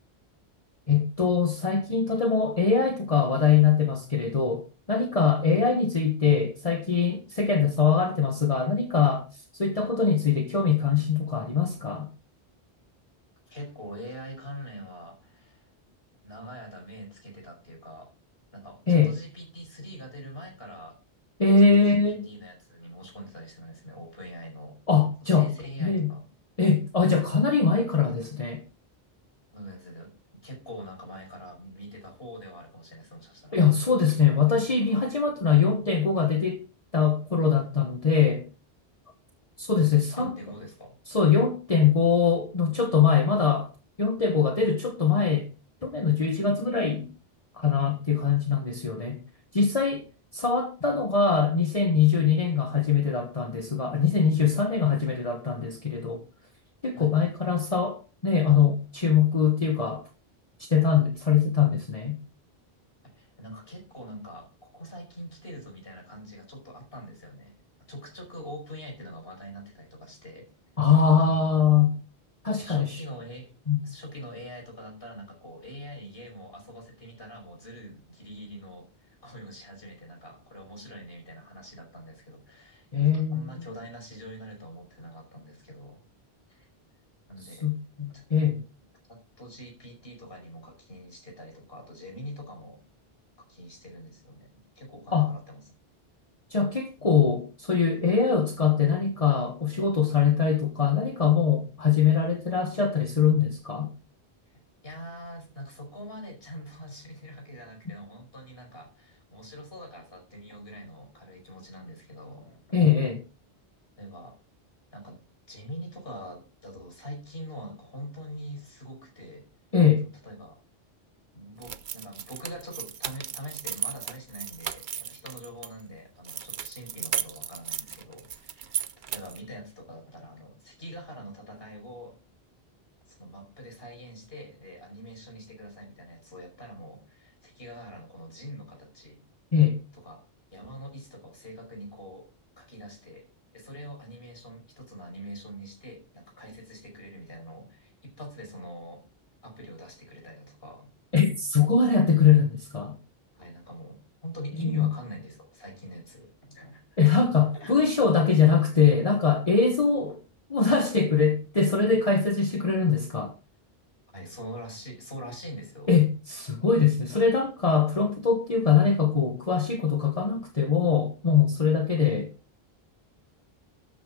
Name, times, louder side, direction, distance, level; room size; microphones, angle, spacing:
voice 1, 0.9-12.1 18.9-19.1 21.4-22.3 24.9-25.5 25.8-26.1 26.6-28.6 33.5-36.6 36.9-38.5 39.6-40.3 41.1-43.7 44.0-45.5 45.8-47.1 47.6-49.2 49.5-50.0 50.3-56.2 56.8-60.1 60.6-62.2 70.8-71.9 72.4-73.0 73.7-73.8 82.9-83.7 87.6-88.6 95.1-95.3 96.5-103.9 112.7-113.2 119.7-120.0 139.5-139.8 151.1-152.9 154.6-154.9 157.0-160.2 160.5-163.3 165.9-172.3, left 6 dB, 35° left, 1.3 m, -22 dB
voice 2, 13.5-15.7 16.2-18.1 18.5-21.0 21.6-24.8 25.3-26.3 29.5-30.1 30.4-33.6 40.2-41.0 56.9-57.1 63.1-64.5 64.7-67.5 67.9-70.5 71.2-71.4 72.5-73.5 73.8-86.0 86.5-86.7 87.3-87.7 88.1-88.2 89.1-92.8 93.5-95.6 104.5-112.8 114.0-114.4 114.9-115.2 115.5-119.4 120.2-120.6 121.3-132.1 133.1-139.2 139.9-140.2 140.5-142.3 142.6-143.2 143.5-149.1 149.4-150.9 153.3-156.8 157.6-157.7 164.1-165.9, equal, 70° left, 5.5 m, -43 dB
sound 1, 121.6-125.7 126.2-129.5, right 8 dB, 55° right, 0.8 m, -35 dB
13.0 x 8.9 x 3.7 m
omnidirectional pair, 1.0 m